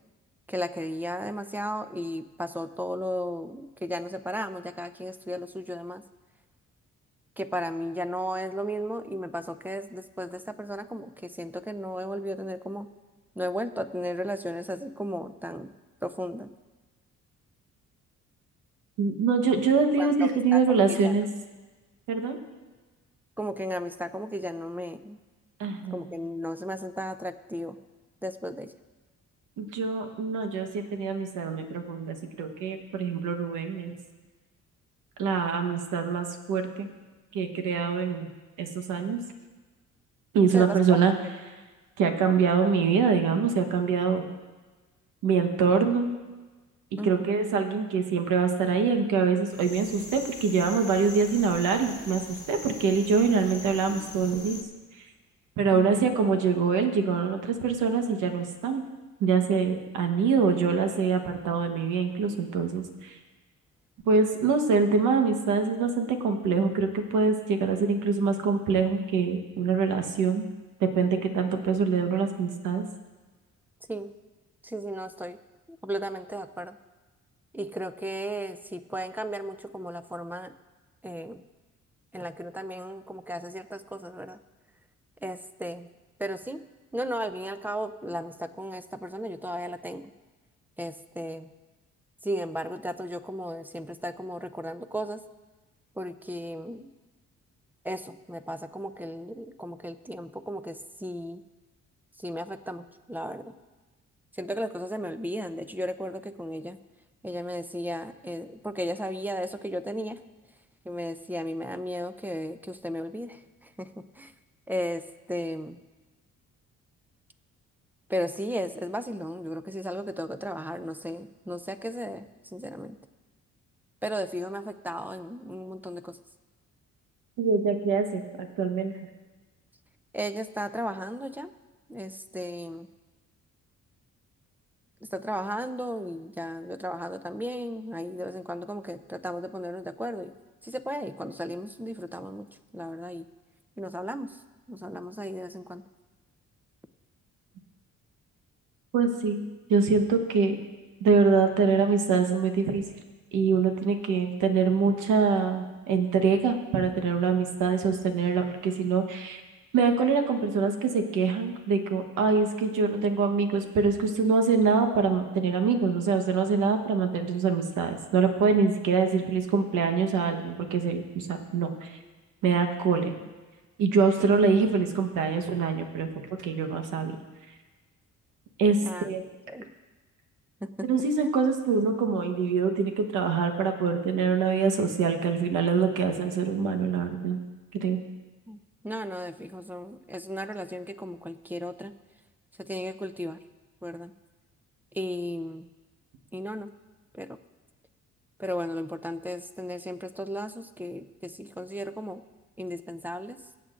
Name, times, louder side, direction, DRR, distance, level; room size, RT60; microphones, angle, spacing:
voice 1, 0.5-6.0 7.4-12.9 13.4-15.7 16.0-16.5 20.0-20.1 20.5-20.6 21.0-21.1 23.4-25.2 25.9-27.8 28.2-28.7 40.5-41.0 47.0-47.2 55.7-56.0 73.9-74.1 74.6-75.4 75.8-76.8 77.5-80.5 81.0-81.4 82.1-84.4 85.2-85.9 86.2-86.6 86.9-90.1 90.8-91.5 92.2-95.2 96.0-96.9 97.8-101.4 102.2-103.5 104.3-106.8 107.2-110.2 110.8-113.9 114.2-114.3 114.7-115.8 118.1-123.0 124.0-126.2 130.1-131.5 131.9-132.9 135.0-140.3 140.6-142.5 142.7-143.3 143.8-144.4 144.7-145.8 174.2-174.3 178.8-179.1 179.5-179.7 180.6-180.9 181.2-181.3 188.5-188.6 188.8-191.9 192.6-193.4 193.8-194.1 194.9-195.7 196.3-196.7 197.1-197.3 198.4-202.2 202.6-203.4, equal, 5° right, 11 dB, 0.6 m, -35 dB
voice 2, 19.0-21.3 22.1-22.4 25.6-26.1 29.6-33.9 35.2-36.9 37.3-38.3 38.6-39.2 40.3-41.1 42.0-44.2 45.2-46.1 47.0-54.6 55.0-55.1 55.6-58.8 59.2-63.2 64.1-70.4 70.8-72.8 127.4-128.9 148.9-149.4 149.7-150.6 151.0-152.8 153.3-159.4 159.7-172.0 172.4-173.1 173.8-177.2 178.6-179.2 180.8-187.4 187.8-188.0, right 5 dB, 90° right, 6 dB, 1.2 m, -25 dB
sound 1, 49.5-54.6, left 2 dB, 10° left, 1.5 m, -42 dB
23.0 x 8.1 x 2.5 m, 1.3 s
cardioid pair, 90°, 30 cm